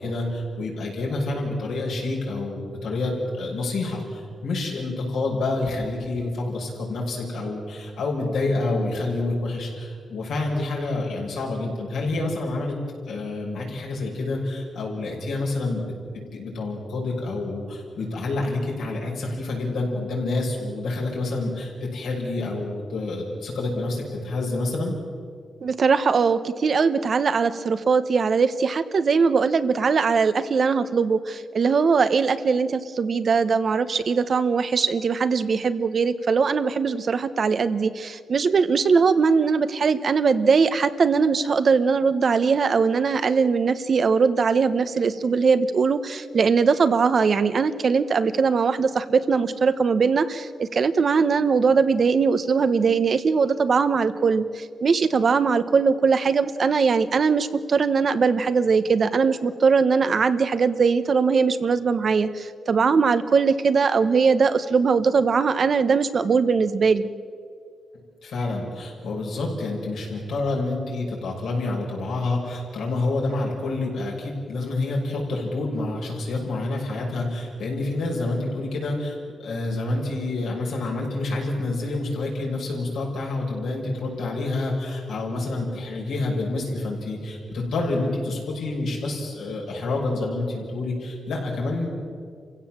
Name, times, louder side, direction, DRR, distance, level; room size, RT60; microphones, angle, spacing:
voice 1, 0.0-12.7 13.1-15.8 16.3-25.0 68.2-91.9, left 2 dB, 85° left, -2 dB, 6.3 m, -28 dB
voice 2, 25.6-67.1, right 5 dB, 55° right, 12 dB, 1.2 m, -21 dB
28.0 x 16.0 x 7.5 m, 2.1 s
cardioid pair, 95°, 0 cm